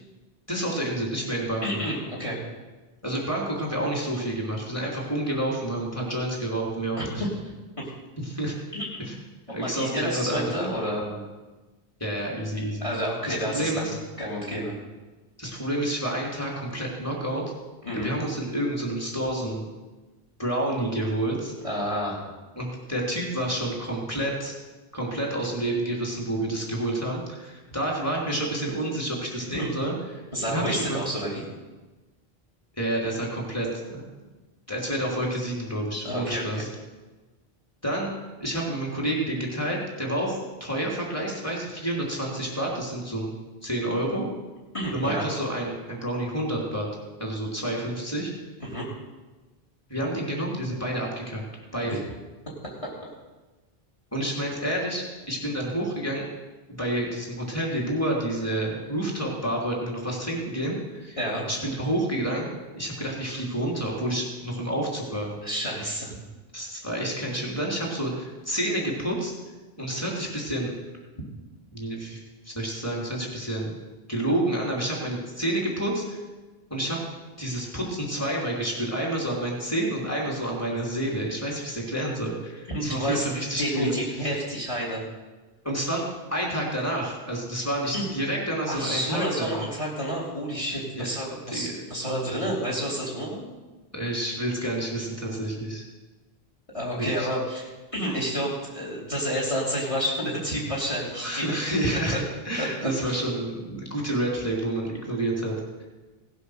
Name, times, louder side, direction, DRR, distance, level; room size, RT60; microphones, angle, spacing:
voice 1, 0.5-1.8 3.0-7.2 8.3-8.5 9.0-9.1 9.5-10.5 12.0-12.9 13.3-14.0 15.4-17.4 17.9-19.7 20.4-21.5 22.6-24.6 24.9-29.9 30.5-31.0 32.8-34.0 34.7-36.7 37.8-38.1 38.4-43.3 43.6-44.3 44.9-46.9 47.2-48.3 49.9-51.4 51.7-52.0 54.1-56.3 56.7-61.2 61.5-62.5 62.8-65.3 66.5-69.3 69.8-70.7 71.7-72.2 72.4-73.8 74.1-76.2 76.7-77.0 77.4-83.9 84.2-84.3 85.6-86.0 86.3-89.6 91.0-91.1 91.5-91.7 93.9-95.8 97.0-97.3 101.1-102.2 102.4-105.6, right 1 dB, 15° left, -3 dB, 3.0 m, -29 dB
voice 2, 1.6-2.4 7.0-7.9 8.7-9.0 9.5-11.2 12.8-13.9 14.2-14.7 17.8-18.1 21.6-22.2 29.5-29.7 30.3-31.4 36.0-36.6 44.7-45.2 48.6-48.9 51.9-52.0 61.2-61.5 65.4-66.2 82.7-83.3 83.6-85.0 87.9-88.1 88.6-93.4 96.7-101.6 102.6-102.7 103.0-103.3, equal, 30° left, -3 dB, 2.7 m, -30 dB
17.0 x 8.2 x 6.4 m, 1.2 s
omnidirectional pair, 1.0 m